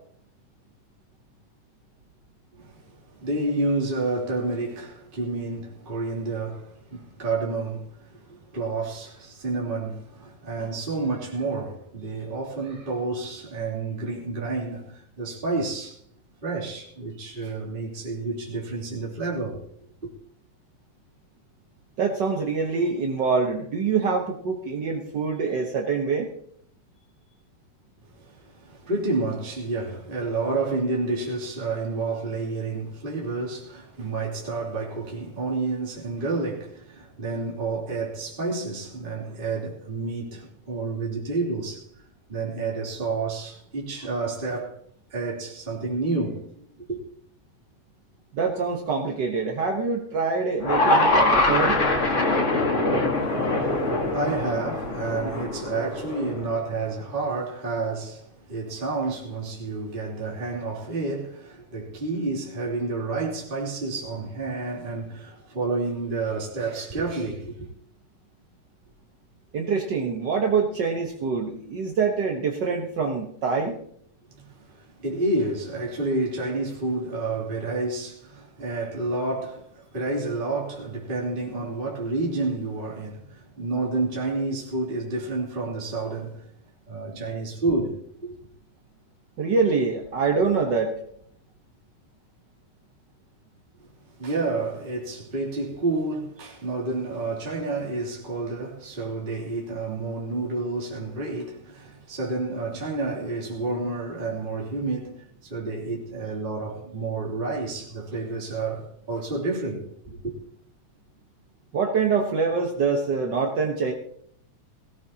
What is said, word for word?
They use uh, turmeric, cumin, coriander, cardamom, cloves, cinnamon, and so much more. They often toast and gri- grind the spice fresh, which uh, makes a huge difference in the flavor. That sounds really involved. Do you have to cook Indian food a certain way? Pretty much, yeah. A lot of Indian dishes uh, involve layering flavors. You might start by cooking onions and garlic, then or add spices, then add meat or vegetables, then add a sauce. Each uh, step adds something new. That sounds complicated. Have you tried making it at home? I have, and it's actually not as hard as it sounds once you get the hang of it. The key is having the right spices on hand and following the steps carefully. Interesting. What about Chinese food? Is that uh, different from Thai? It is actually Chinese food uh, varies at a lot varies a lot depending on what region you are in. Northern Chinese food is different from the southern uh, Chinese food. Really? I don't know that. Yeah, it's pretty cool. Northern uh, China is colder, so they eat uh, more noodles and bread. Southern uh, China is warmer and more humid, so they eat a lot of more rice. The flavors are also different. What kind of flavors does uh, Northern China?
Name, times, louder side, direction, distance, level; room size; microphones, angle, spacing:
voice 1, 2.5-16.0 16.4-19.6 20.0-20.1 28.1-44.7 45.1-47.0 53.1-67.7 74.3-86.5 86.9-88.4 94.1-110.3, right 3 dB, 15° right, 2.9 m, -30 dB
voice 2, 22.0-26.3 48.3-51.8 69.5-73.8 89.4-90.9 111.7-113.9, right 5 dB, 60° right, 1.1 m, -25 dB
sound 1, 50.6-56.9, left 2 dB, 35° left, 1.2 m, -23 dB
19.0 x 17.5 x 2.9 m
omnidirectional pair, 3.6 m